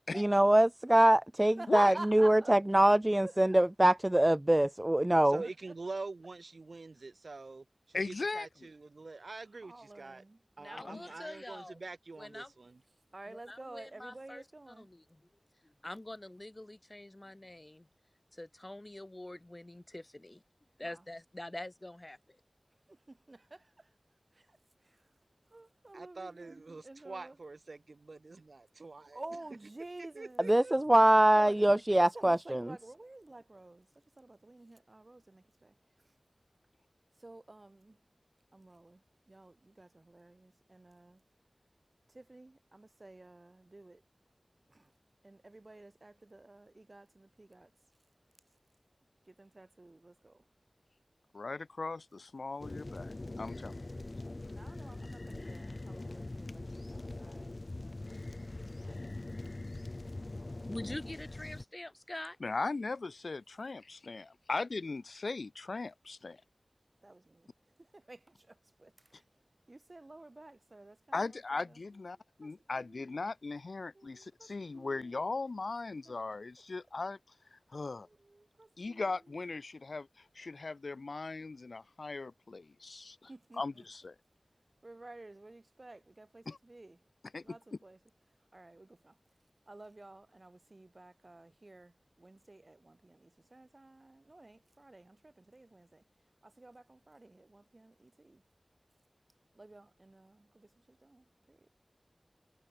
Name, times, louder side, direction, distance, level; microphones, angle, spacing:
voice 1, 0.1-5.4 30.5-32.4, right 1 dB, 20° right, 0.4 m, -24 dB
voice 2, 1.5-3.0 3.2-3.7 5.0-5.7 6.9-7.0 9.4-11.2 13.1-14.9 20.8-21.1 22.7-25.2 25.4-27.4 29.1-30.5 31.3-36.2 37.1-38.0 38.5-41.2 42.1-44.0 44.7-45.0 45.2-47.7 49.2-50.5 54.3-59.5 60.0-60.1 60.5-61.6 67.0-73.1 73.9-75.3 76.0-76.4 78.0-79.4 83.1-83.9 84.8-87.0 87.4-88.0 88.3-89.4 89.7-98.4 99.5-101.7, right 2 dB, 50° right, 7.8 m, -52 dB
voice 3, 5.3-9.7 10.0-10.2 10.6-12.8 25.9-29.2 30.2-30.7, right 3 dB, 80° right, 2.7 m, -45 dB
voice 4, 7.9-8.5 10.8-11.0 51.3-53.8 62.4-66.4 71.1-77.2 77.5-78.1 78.8-80.1 80.3-83.2 83.6-84.1 86.5-86.6 87.3-87.4, left 3 dB, 80° left, 0.8 m, -38 dB
voice 5, 10.6-11.8 12.2-12.5 13.5-14.4 14.8-15.0 15.6-17.9 18.3-20.4 20.8-22.4 60.7-62.4, left 1 dB, 30° left, 1.6 m, -45 dB
sound 1, 52.6-61.6, left 2 dB, 45° left, 1.9 m, -42 dB
wide cardioid pair, 50°, 0 cm